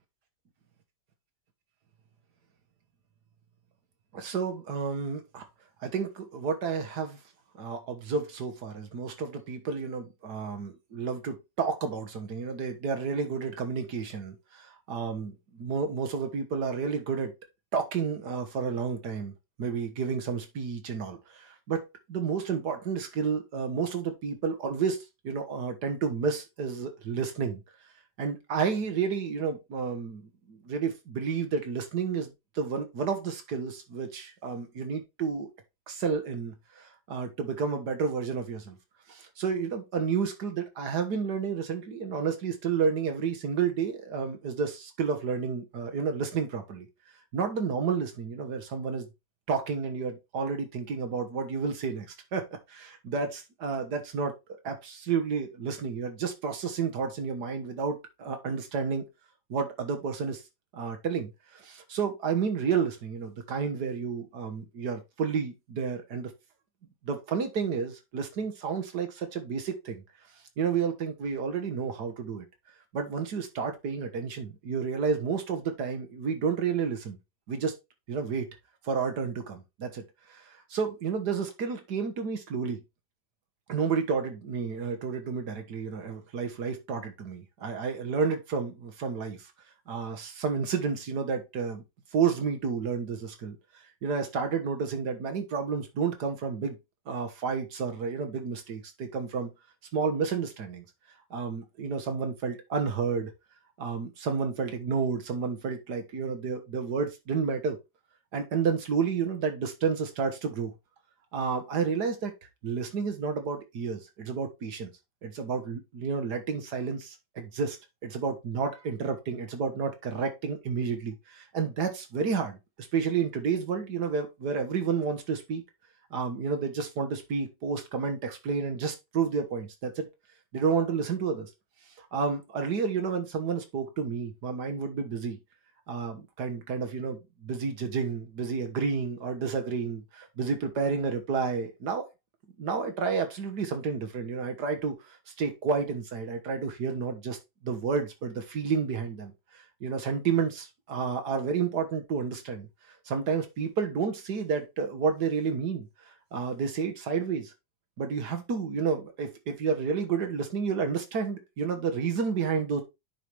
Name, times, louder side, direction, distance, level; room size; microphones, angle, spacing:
voice 1, 4.1-5.5 5.8-7.2 7.6-17.3 17.7-19.3 19.6-27.6 28.2-35.5 35.9-38.8 39.1-46.9 47.3-49.1 49.5-52.1 52.3-52.4 52.7-54.3 54.6-59.0 59.5-60.4 60.7-66.3 67.0-70.0 70.6-72.5 72.9-77.2 77.5-77.7 78.1-78.5 78.8-80.0 80.3-82.8 83.7-89.4 89.9-91.8 92.1-93.6 94.0-96.8 97.1-99.5 99.9-100.8 101.3-103.3 103.8-107.8 108.3-110.7 111.3-112.3 112.6-114.9 115.2-117.8 118.0-122.6 122.9-125.6 126.1-130.1 130.5-131.5 132.0-135.4 135.9-142.1 142.6-147.4 147.6-149.3 149.8-152.7 153.1-155.9 156.3-157.5 158.0-162.8, right 5 dB, 70° right, 1.9 m, -31 dB
9.9 x 4.6 x 3.4 m
omnidirectional pair, 1.8 m